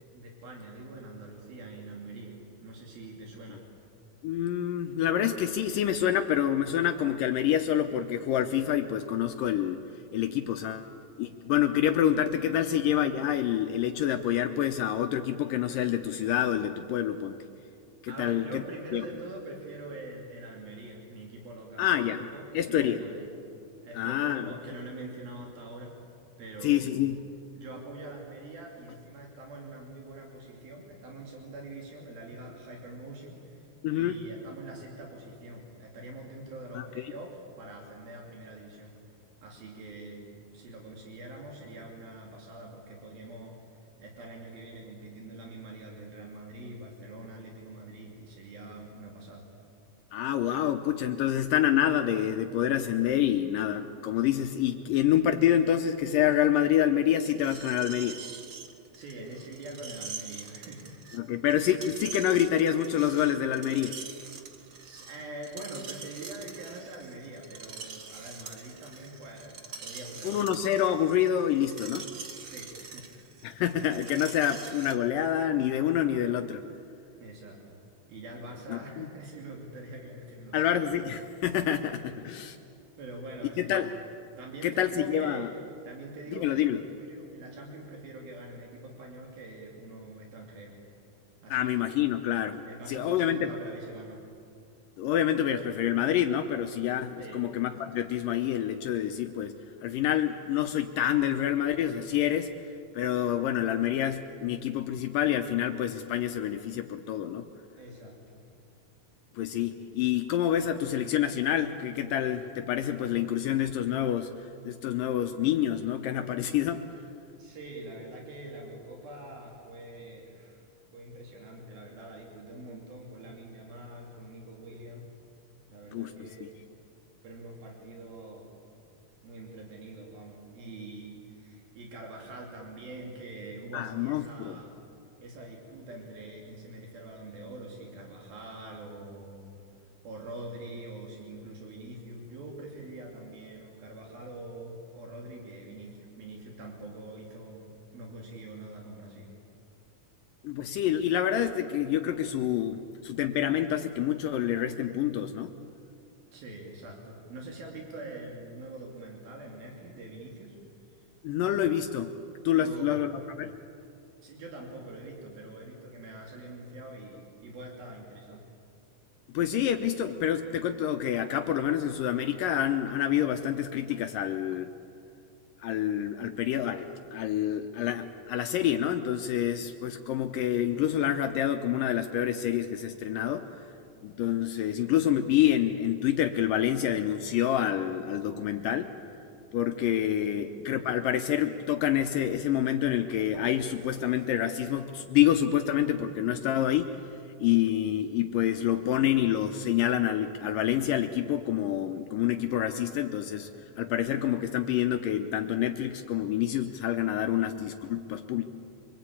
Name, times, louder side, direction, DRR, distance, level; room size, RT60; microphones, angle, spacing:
voice 1, 0.1-3.7 12.1-12.7 18.1-23.3 23.8-25.9 26.4-26.9 27.6-38.9 39.4-40.2 40.5-49.4 58.9-61.0 64.8-70.4 72.4-73.1 77.2-77.8 78.1-80.6 83.0-83.9 84.4-85.5 85.8-86.6 86.8-90.8 91.4-91.7 92.7-94.2 97.2-97.5 107.8-108.4 117.4-120.6 120.9-125.0 125.7-126.6 127.2-128.5 129.2-134.8 135.2-139.5 140.0-149.3 156.3-160.6 161.0-161.1 162.5-163.0 164.2-168.5 184.6-184.7 190.2-190.4, right 2 dB, 80° right, 0 dB, 4.5 m, -44 dB
voice 2, 4.2-9.8 10.1-10.9 11.2-17.4 18.0-18.6 18.9-19.0 21.8-22.2 22.5-23.0 24.0-24.5 26.6-27.2 33.8-34.2 36.7-37.1 50.1-58.2 61.1-64.0 70.2-72.1 73.4-76.6 78.7-79.1 80.5-82.6 83.6-83.9 84.6-85.5 86.3-86.8 91.5-92.6 92.9-93.5 95.0-102.5 102.9-107.5 109.4-114.3 114.6-116.8 125.9-126.1 126.4-126.5 133.7-134.6 150.4-155.5 161.2-162.1 162.4-163.5 169.3-174.7 175.6-183.5 184.0-188.9 189.5-196.9 197.4-203.5 203.8-208.4, left 11 dB, 75° left, 6 dB, 2.4 m, -27 dB
Screech, 57.3-74.9, right 5 dB, 50° right, 1.4 m, -44 dB
25.0 x 24.0 x 8.7 m, 2.5 s
omnidirectional pair, 4.1 m